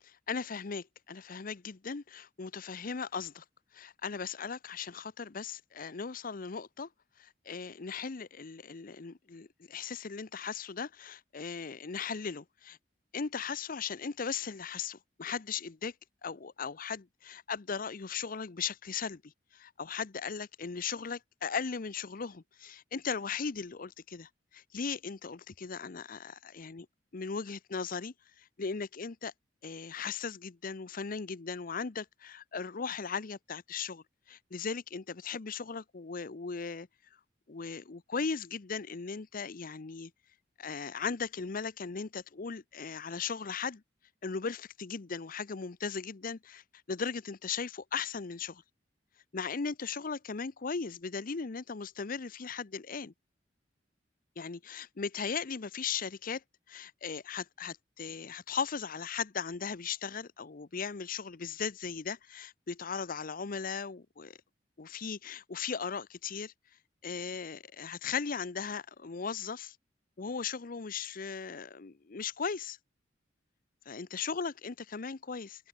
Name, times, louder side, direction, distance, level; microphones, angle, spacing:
voice 1, 0.3-3.4 3.7-6.9 7.2-12.8 13.1-15.9 16.2-26.9 27.1-29.3 29.6-36.9 37.5-40.1 40.6-43.8 44.2-48.6 49.3-53.1 54.4-64.4 64.8-66.5 67.0-69.8 70.2-72.8 73.9-75.7, left 5 dB, 50° left, 0.7 m, -38 dB
head